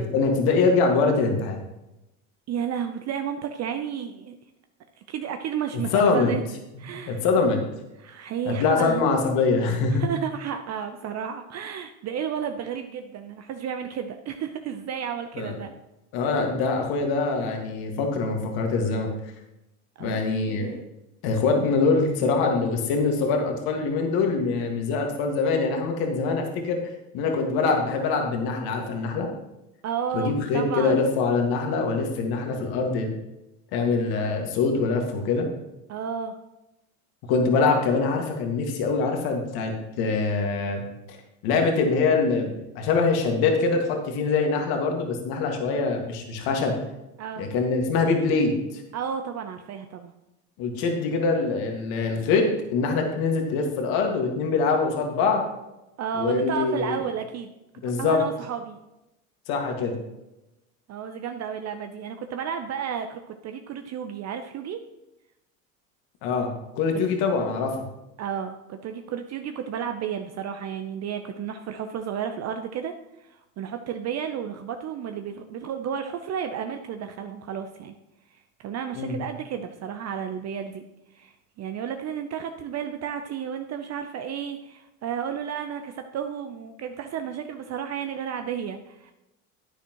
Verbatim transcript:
في تانية ابتدائي يرجع بورقة الامتحان. يا لهوي! تلاقي مامتك يا عيني أكيد أكيد مش مصدقة. اتصدمت، اتصدمت، هي هتلاقيها صدمة حقها. عصبية. حقها بصراحة. ده ايه الولد ده غريب جدا، محدش بيعمل كده. ازاي عمل كده ده؟ اه ده اخويا ده يعني فقرة من فقرات الزمن يعني. اوكي. اخواتنا دول صراحة اللي بالسن الصغير، اطفال اليومين دول م- مش زي اطفال زمان يعني. احنا ممكن زمان افتكر ان انا كنت بلعب، بحب العب بالنحلة، عارفة النحلة؟ كنت بجيب اه خيط كده طبعا. الفه على النحلة والف النحلة في الارض تعمل آه، صوت ولف وكده. اه وكنت بلعب كمان، عارفة كان نفسي قوي، عارفة بتاعت آه، لعبة اللي هي ال- شبه الشداد كده، تحط فيه زي نحلة برضو بس نحلة شوية مش مش خشب. اه كان اسمها بي بليد. اه طبعا عارفاها طبعا. وتشد كده ال- ال- الخيط، النحلة تنزل تلف في الأرض واتنين بيلعبوا قصاد بعض. اه وانا طبعا في واللي الاول اكيد كنت بلعبها انا بالظبط وصحابي. صح كده. اه دي جامده قوي اللعبه دي. انا كنت بلعب بقى ك- كنت بجيب كروت يوجي، عارف يوجي؟ اه كل كنت يوجي طبعا أعرفها. اه كنت بجيب كروت يوجي، كنت بلعب بيل بصراحه يعني، اللي هي كنت بنحفر حفره صغيره في الارض كده ونحط البيل ونخبطهم، واللي بيدخل بيدخل جوه الحفره يبقى ملك اللي دخلهم خلاص يعني. كان بنعمل مشاكل قد مم. كده بصراحه على البيل دي. يعني يقول لك ان انت خدت البيل بتاعتي وانت مش عارفه ايه، اقول له لا انا كسبتهم، وكانت بتحصل مشاكل بصراحه يعني غير عاديه.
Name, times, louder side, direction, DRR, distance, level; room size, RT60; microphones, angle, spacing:
voice 1, 0.1-1.6 5.9-6.3 7.1-7.6 8.5-10.1 15.3-15.6 16.1-19.1 20.0-20.8 21.2-26.8 27.1-29.3 30.1-33.1 33.7-35.5 37.3-40.8 41.1-41.2 41.4-46.7 47.4-48.8 50.6-55.4 56.2-57.0 57.8-58.2 59.5-59.9 66.2-67.9 79.0-79.2, left 4 dB, 65° left, 2 dB, 2.0 m, -24 dB
voice 2, 2.5-4.4 5.1-6.4 6.8-7.2 8.0-9.1 9.9-15.7 20.0-20.2 20.5-20.8 29.8-31.0 35.9-36.3 47.2-47.5 48.9-50.1 56.0-57.5 58.0-58.8 60.9-64.8 66.9-67.0 68.2-77.9 78.3-80.8 81.1-89.1, right 8 dB, 40° right, 7 dB, 0.7 m, -32 dB
10.0 x 9.1 x 3.0 m, 0.94 s
hypercardioid pair, 85°, 40 cm